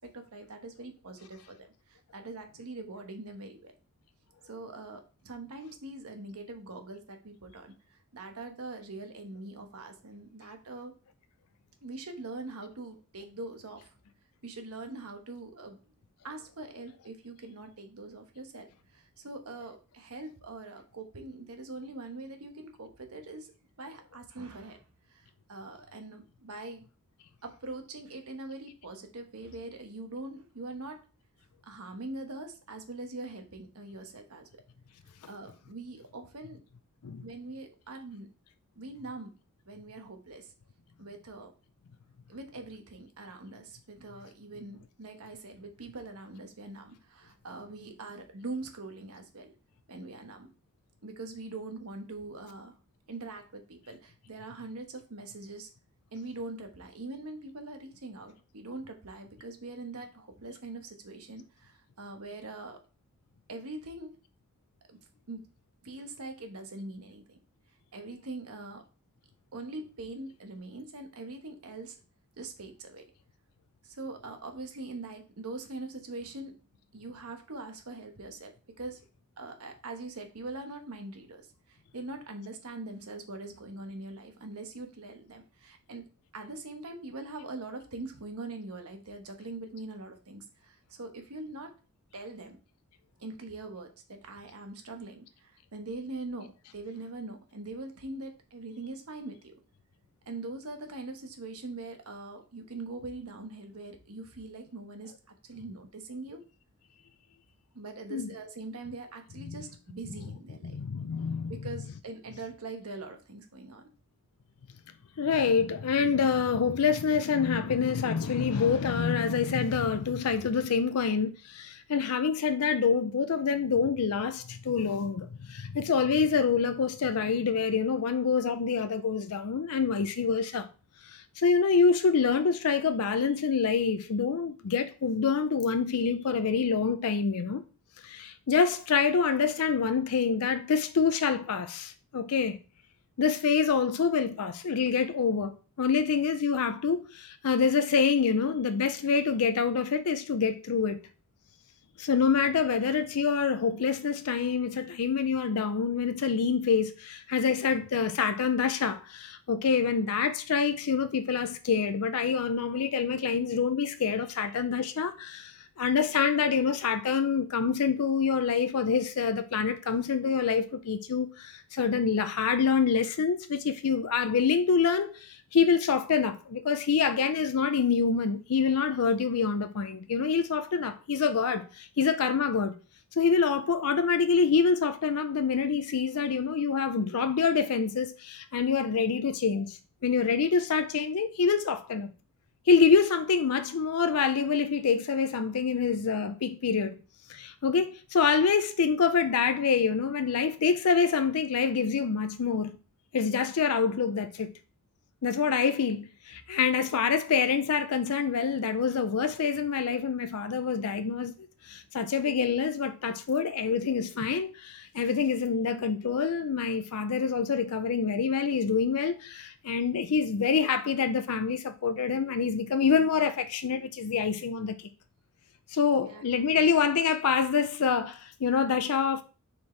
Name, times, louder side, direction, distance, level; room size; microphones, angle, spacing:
voice 1, 0.0-3.7 4.4-10.9 11.8-13.9 14.4-15.8 16.2-23.5 23.8-24.8 25.1-26.8 27.4-31.0 31.7-34.5 35.3-36.6 37.2-38.3 38.8-39.3 39.7-40.5 41.0-41.5 42.3-49.5 49.9-50.5 51.0-52.8 53.1-55.7 56.1-62.8 63.5-64.1 64.9-65.0 65.3-65.5 65.8-67.4 67.9-68.8 69.5-72.0 72.4-73.1 73.8-76.6 76.9-79.0 79.4-91.7 92.1-92.6 93.2-99.6 100.3-106.4 107.7-110.8 111.5-113.9 211.7-211.8 225.9-226.7, right 2 dB, 80° right, 1.2 m, -42 dB
voice 2, 110.6-111.5 115.2-130.7 131.0-137.6 138.0-142.6 143.2-151.0 152.0-182.7 183.2-192.1 192.7-197.0 197.3-202.8 203.1-204.5 205.2-211.3 211.6-224.9 225.7-229.2, left 6 dB, 90° left, 0.5 m, -26 dB
7.1 x 4.5 x 3.2 m
head